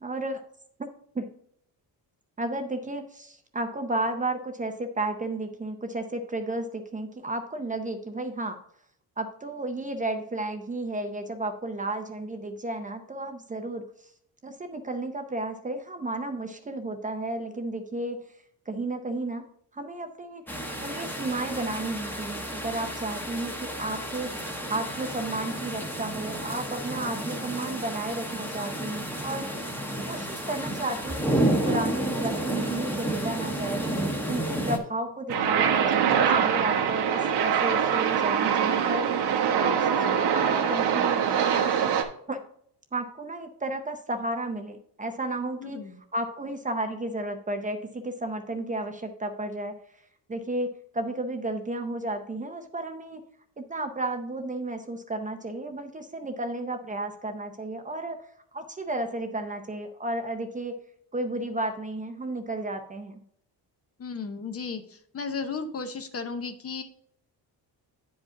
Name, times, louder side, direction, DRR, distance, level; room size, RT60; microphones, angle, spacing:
voice 1, 0.0-0.4 1.1-1.3 2.4-8.6 9.2-13.8 14.4-18.2 18.7-19.5 19.7-29.6 30.1-33.8 34.3-39.1 39.6-41.4 42.3-42.4 42.9-45.8 46.1-50.0 50.3-53.2 53.6-58.2 58.5-60.8 61.1-63.2, right 2 dB, 20° right, 6 dB, 0.6 m, -33 dB
sound 1, 20.5-34.8, right 1 dB, 5° left, 0.9 m, -31 dB
sound 2, 35.3-42.0, right 8 dB, 70° right, 1.3 m, -24 dB
voice 2, 45.6-46.0 64.0-66.8, left 5 dB, 35° left, 8 dB, 0.8 m, -34 dB
10.0 x 5.0 x 3.7 m, 0.67 s
cardioid pair, 170°, 41 cm